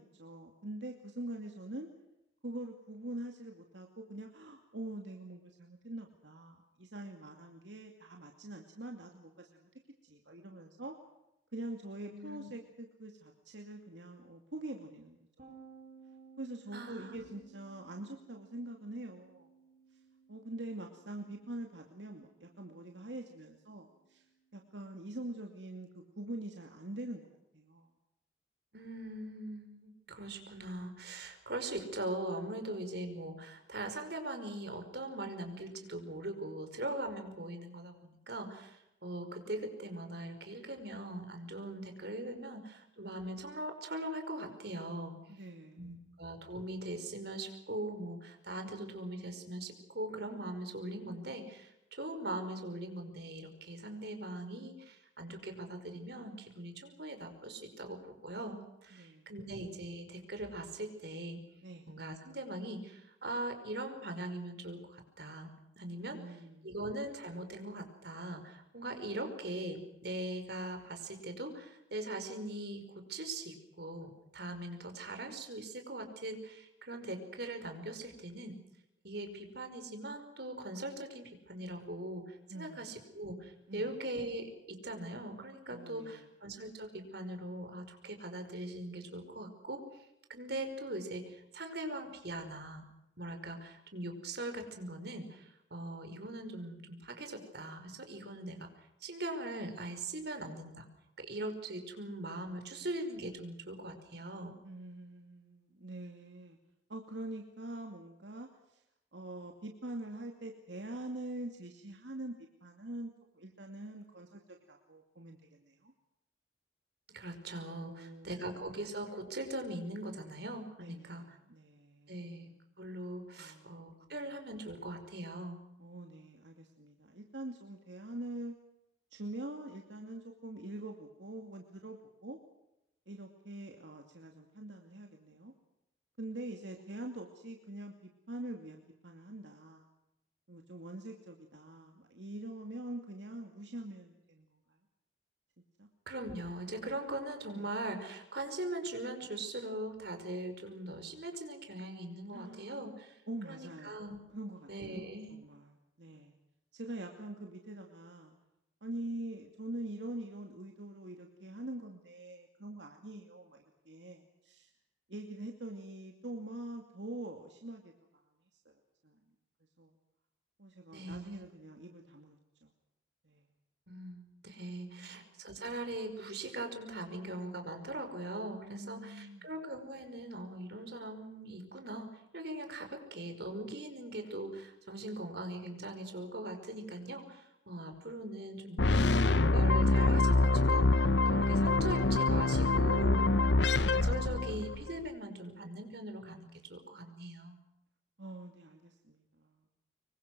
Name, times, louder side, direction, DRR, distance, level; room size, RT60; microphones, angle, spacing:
voice 1, 0.0-1.9 2.4-9.7 10.0-10.9 11.5-15.6 16.4-19.5 20.3-24.2 24.5-27.3 27.5-27.9 45.3-46.0 58.9-59.3 61.6-61.8 66.0-66.7 82.5-83.0 83.7-83.9 85.7-86.3 104.6-106.6 106.9-108.8 109.1-112.3 112.6-115.9 117.8-118.7 120.8-122.5 123.4-124.1 125.8-128.5 129.1-132.4 133.1-135.5 136.2-139.9 140.5-144.5 145.8-145.9 147.5-147.7 152.3-153.0 153.3-154.0 154.3-155.7 156.0-156.4 156.7-158.3 158.8-164.7 165.1-167.9 168.6-169.2 169.8-169.9 170.6-172.7 173.2-173.4 174.9-175.4 178.7-179.5 198.2-199.6, right 1 dB, 90° right, 3 dB, 2.6 m, -45 dB
voice 2, 12.1-12.5 16.7-17.3 28.7-45.2 45.8-61.4 61.9-65.5 65.8-66.2 66.6-78.6 79.0-89.8 90.3-92.8 93.2-98.7 99.0-100.9 101.2-104.5 117.1-121.2 122.1-122.5 122.8-125.6 146.1-153.2 153.5-154.3 154.7-155.4 170.9-171.3 173.9-197.6, right 1 dB, 65° right, 6 dB, 5.3 m, -41 dB
sound 1, 15.4-24.8, right 5 dB, 50° right, 7.2 m, -60 dB
sound 2, 188.8-194.9, left 2 dB, 75° left, 0.9 m, -26 dB
26.0 x 23.5 x 6.3 m, 0.85 s
head